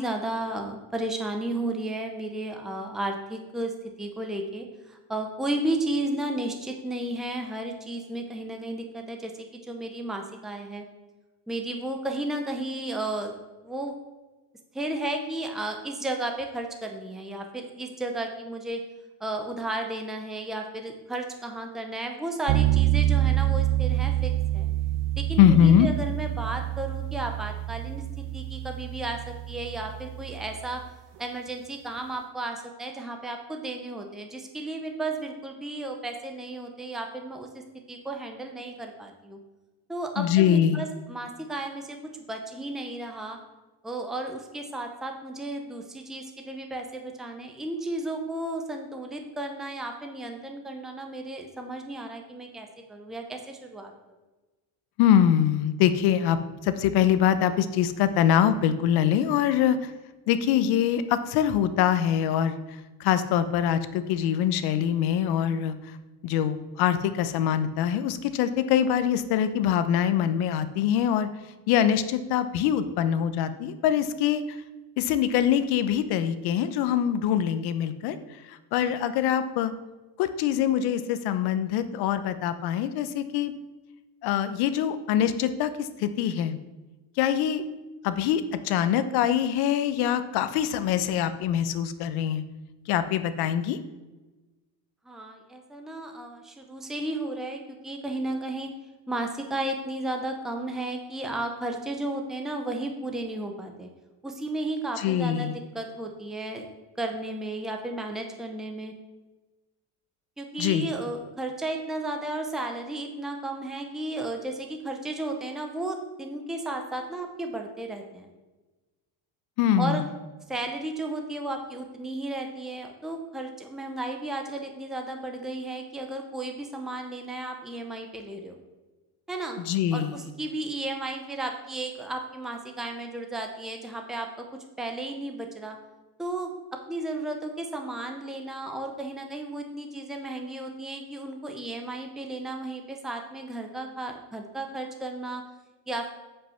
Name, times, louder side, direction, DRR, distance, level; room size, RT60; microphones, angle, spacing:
voice 1, 0.0-10.9 11.5-13.3 13.6-13.9 14.7-18.8 19.2-24.7 25.1-30.8 31.2-37.6 37.9-39.4 39.9-42.0 42.3-43.4 43.8-53.9 78.8-78.9 95.1-98.7 99.1-103.9 104.2-106.7 107.0-108.9 110.4-118.3 119.8-120.0 120.5-128.6 129.3-129.6 129.9-134.4 134.8-135.8 136.2-136.5 136.9-145.4 145.9-146.1, right 2 dB, ahead, 3 dB, 0.6 m, -33 dB
sound 1, 22.5-30.6, right 14 dB, 80° right, 0.9 m, -27 dB
voice 2, 25.4-25.9 40.2-40.8 55.0-56.4 56.6-59.8 60.3-62.6 63.0-65.8 66.2-71.3 71.7-74.6 75.0-78.2 78.5-79.7 80.2-83.5 84.2-86.6 87.2-87.7 88.0-92.4 92.9-93.8 105.0-105.5 110.6-110.9 119.6-120.0 129.7-130.1, left 9 dB, 70° left, 11 dB, 0.8 m, -24 dB
8.4 x 5.5 x 5.7 m, 1.2 s
cardioid pair, 165°, 40 cm